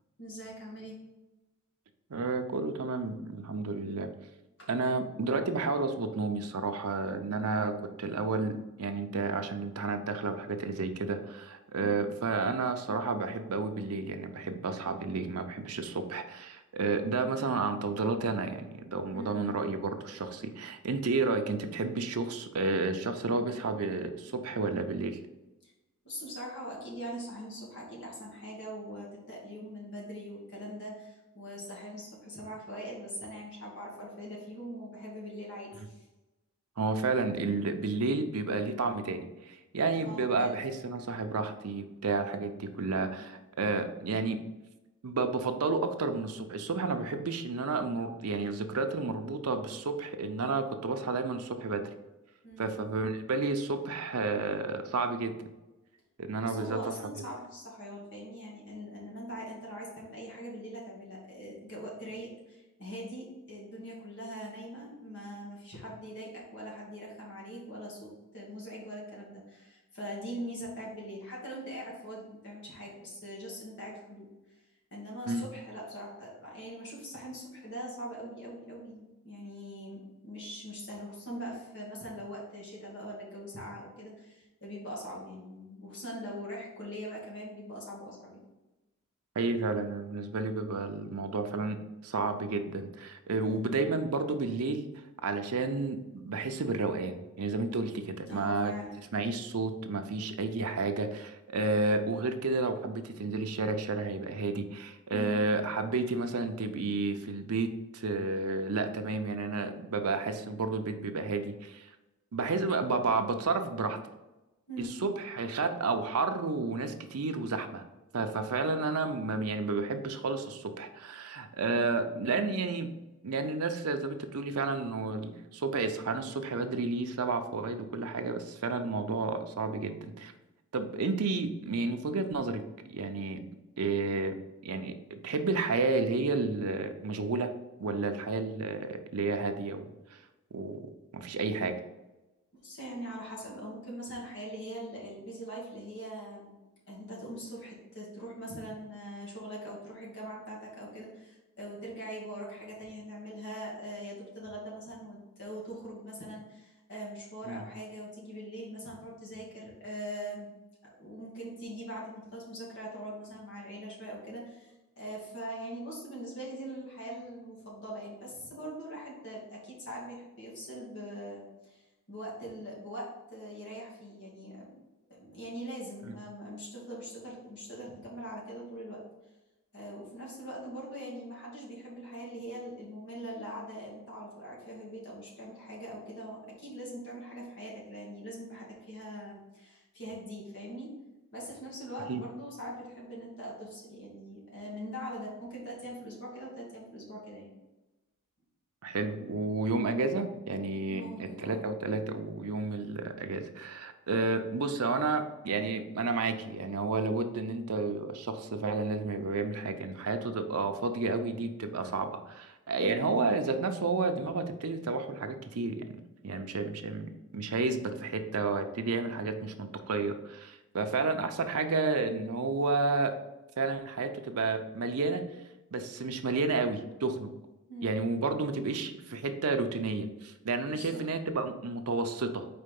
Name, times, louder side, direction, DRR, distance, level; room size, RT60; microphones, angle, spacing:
voice 1, 0.2-1.0 4.6-4.7 11.8-12.1 19.1-19.5 25.6-25.7 26.0-36.0 39.9-40.6 43.0-43.3 52.4-52.7 56.4-74.3 74.9-88.4 93.4-93.8 98.2-99.0 104.7-105.4 114.7-114.9 121.7-121.9 142.6-146.5 146.9-160.5 161.0-171.8 172.1-174.7 175.1-179.0 179.7-190.9 191.3-197.5 200.9-201.6 212.8-213.1 227.7-228.0 230.6-231.0, equal, 55° left, -4 dB, 2.1 m, -42 dB
voice 2, 2.1-4.1 4.7-7.7 8.0-25.2 36.8-44.4 45.0-51.9 52.6-55.4 56.2-56.8 75.3-75.4 89.4-91.8 92.0-94.9 95.2-98.7 99.1-111.9 112.3-114.0 115.0-117.8 118.1-122.9 123.2-130.3 130.7-132.6 132.9-133.4 133.8-134.3 134.6-137.5 137.8-140.2 140.5-140.9 141.1-141.7 157.5-157.6 192.1-192.2 198.8-201.0 201.4-223.1 223.6-225.2 225.7-227.3 227.8-232.5, right 3 dB, 90° right, 7 dB, 0.6 m, -31 dB
4.6 x 4.3 x 5.2 m, 1.0 s
head